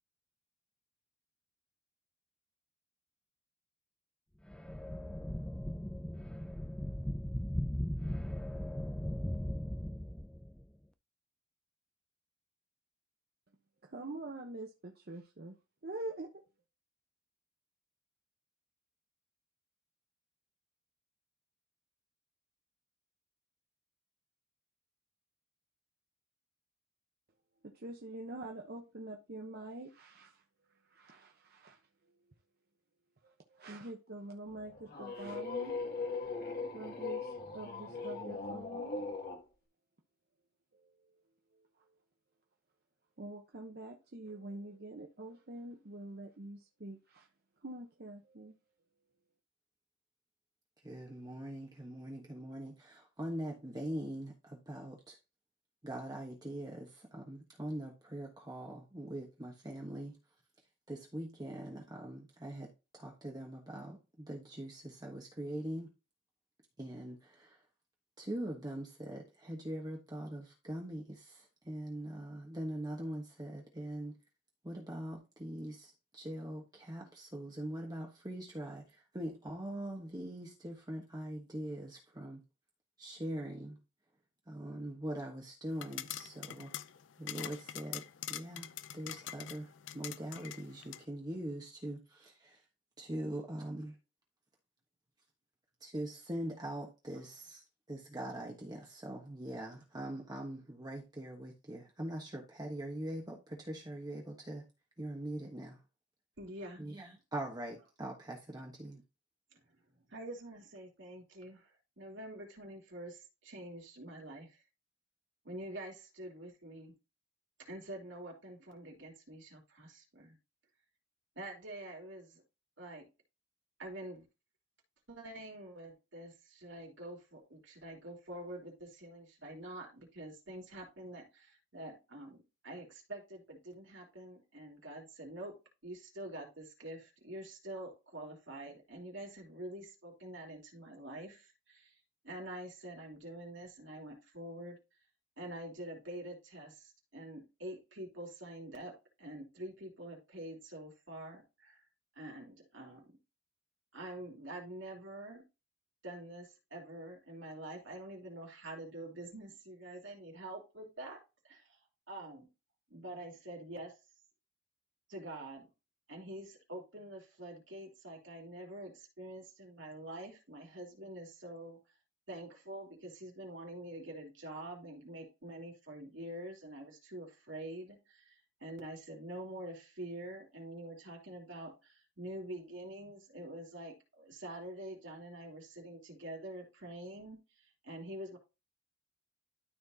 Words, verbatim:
Come on, Miss Patricia. Patricia, you know how to open up your mic? You hit the little mic at the bottom of your, of this, of your phone. We'll come back to you when you get it open. We'll let you speak. Come on, Kathy. Good morning, good morning, good morning. On that vein about God ideas, um, on the prayer call with my family this weekend, um, I had talked to them about the juices I was creating, and two of them said, had you ever thought of gummies? And uh, then another one said, and what about these gel capsules? And what about freeze dry? I mean, all these different ideas from sharing on what I was doing. So the Lord said, yeah, there's other modalities you can use to to um, to send out this this God idea. So yeah, I'm I'm right there with you. I'm not sure, Patty, are you able? Patricia, are you able to? You're muted now. Yeah, yeah. All right, I'll pass it on to you. I just want to say thank you. November twenty-first changed my life. When you guys stood with me and said, no weapon formed against me shall prosper. That day I was like, I've been playing with this. Should I go for, should I go forward with this healing? Should I not? Because things happened that, that um, I expected but didn't happen. And God said, nope, you still got this gift. You're still qualified. And you guys have really spoken that into my life. And I said, I'm doing this. And I went forward and I did a beta test and eight people signed up and three people have paid so far. And um, I'm, I've never done this ever in my life. I don't even know how to do a business, you guys. I need help with that. Um, but I said yes to God. And he's opened the floodgates like I never experienced in my life. My husband is so thankful because he's been wanting me to get a job and make money for years, and I was too afraid. And I said, no more to fear. And when you were talking about new beginnings, it was like Saturday, John and I were sitting together praying, and he was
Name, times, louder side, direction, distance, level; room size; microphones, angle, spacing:
sound 1, 4.5-10.6, equal, 5° left, 0.5 m, -38 dB
voice 1, 13.9-15.5 15.8-16.3 27.6-30.3 30.9-31.8 33.5-35.8 36.7-38.9 43.2-47.3 47.6-48.5, right 2 dB, 55° right, 0.9 m, -45 dB
sound 2, 34.5-39.4, left 4 dB, 50° left, 2.2 m, -39 dB
voice 2, 50.8-55.2 55.8-60.2 60.9-65.9 66.8-67.6 68.2-74.2 74.6-82.4 83.0-83.8 84.5-86.7 87.2-92.6 93.0-94.0 95.8-104.6 105.0-105.8 106.8-109.0, right 1 dB, 20° right, 1.2 m, -42 dB
sound 3, 85.7-91.0, left 11 dB, 70° left, 0.5 m, -45 dB
voice 3, 106.4-106.8 109.5-109.6 110.1-114.6 115.4-116.9 117.6-120.4 121.3-122.4 122.8-123.1 123.8-124.2 125.1-135.6 135.8-142.0 142.2-144.8 145.4-151.8 152.1-153.1 153.9-155.4 156.0-161.2 161.4-161.8 162.1-162.5 162.9-163.9 165.1-165.7 166.1-171.8 172.3-178.3 178.6-188.4, right 1 dB, 70° right, 3.2 m, -46 dB
12.5 x 4.4 x 2.8 m
head